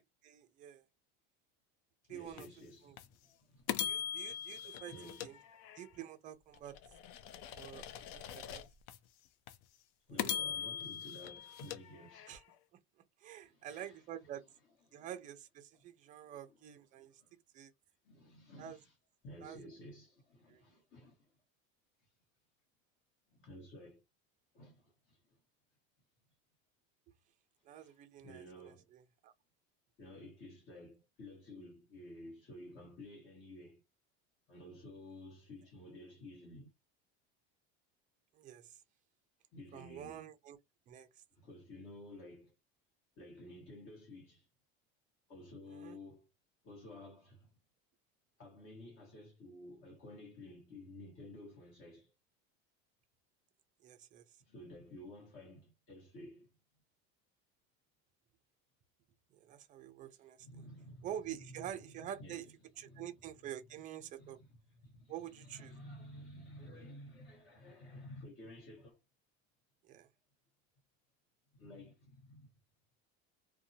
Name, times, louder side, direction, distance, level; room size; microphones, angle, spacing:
voice 1, 0.2-0.8 2.1-2.5 2.8-3.0 3.8-5.4 5.8-6.8 7.5-8.6 10.1-10.3 12.3-12.4 13.2-14.4 14.9-17.2 17.5-17.7 18.6-18.8 19.4-19.7 20.5-20.6 27.7-29.3 38.3-38.8 39.7-40.6 40.9-41.2 45.7-46.0 53.8-54.3 59.3-60.5 61.0-62.5 62.8-64.4 65.1-65.8 69.8-70.1, right 11 dB, 25° right, 0.4 m, -48 dB
voice 2, 2.0-4.2 4.9-5.3 10.1-12.3 13.4-14.0 14.9-15.1 15.7-15.8 16.2-16.4 16.9-17.3 18.0-18.9 19.2-21.3 23.3-24.0 24.5-25.4 27.7-28.0 28.2-28.9 30.0-33.8 34.5-36.7 39.5-40.2 41.3-42.5 43.2-44.5 45.3-46.3 46.6-47.5 48.4-52.1 54.4-56.5 60.4-61.5 62.0-62.4 62.8-63.3 64.2-69.0 71.6-72.5, left 1 dB, 40° left, 1.3 m, -53 dB
sound 1, 2.4-2.5 3.0-3.1 3.7-6.0 6.5-9.0 9.5-9.6 10.2-12.5, left 9 dB, 65° left, 0.5 m, -41 dB
2.6 x 2.2 x 2.6 m
cardioid pair, 160°, 31 cm